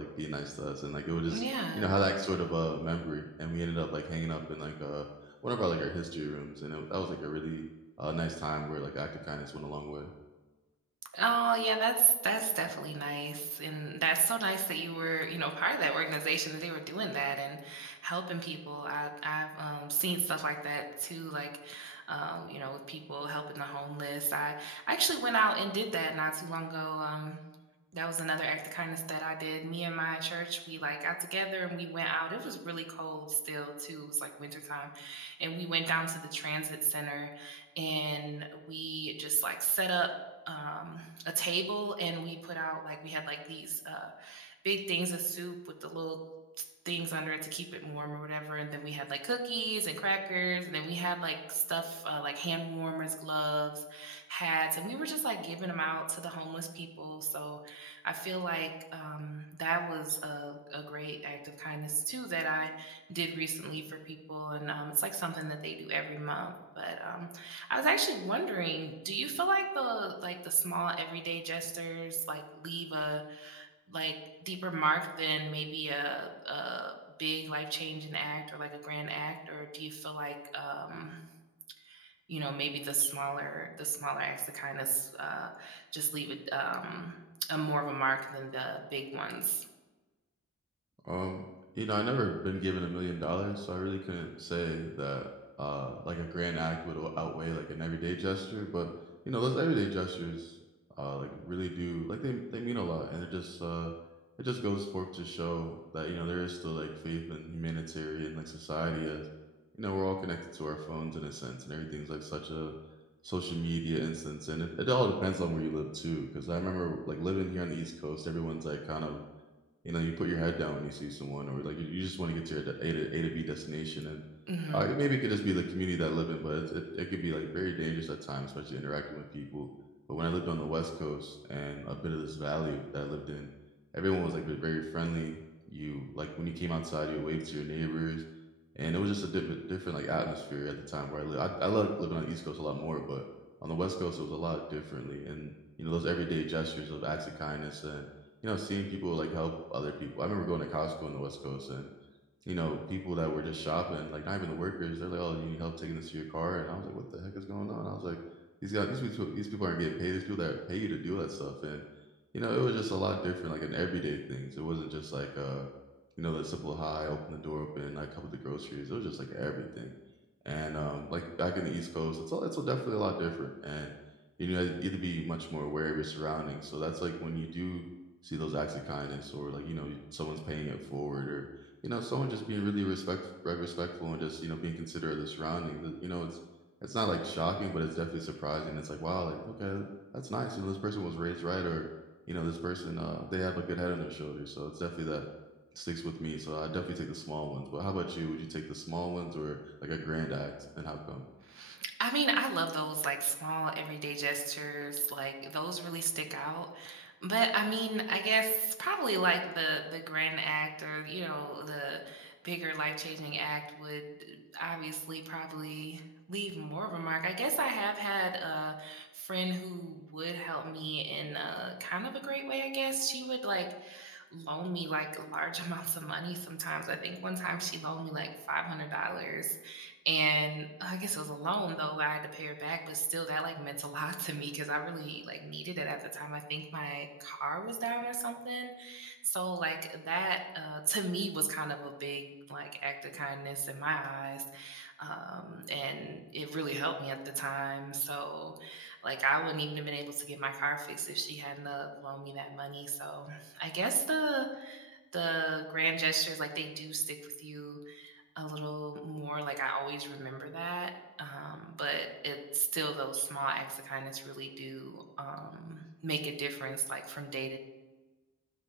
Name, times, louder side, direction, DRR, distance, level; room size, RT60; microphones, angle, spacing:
voice 1, 0.0-1.4 1.7-7.6 8.0-10.1 91.0-91.4 91.7-95.3 95.6-98.9 99.3-100.6 101.0-103.9 104.4-109.3 109.7-112.7 113.2-119.2 119.8-124.2 124.7-129.7 130.1-133.5 133.9-135.3 135.7-138.2 138.7-143.2 143.6-145.5 145.8-148.1 148.4-151.9 152.5-158.2 158.6-161.8 162.3-165.7 166.2-169.9 170.5-173.9 174.4-177.8 178.2-186.4 186.8-189.9 190.1-191.8 192.3-195.2 195.8-201.2, right 1 dB, 20° right, 4 dB, 0.5 m, -35 dB
voice 2, 1.3-2.0 11.1-27.4 27.9-40.1 40.5-46.2 46.6-81.2 81.8-89.7 124.5-124.9 201.5-260.9 261.2-267.6, right 4 dB, 60° right, 6 dB, 0.9 m, -34 dB
13.0 x 5.2 x 3.9 m, 1.2 s
head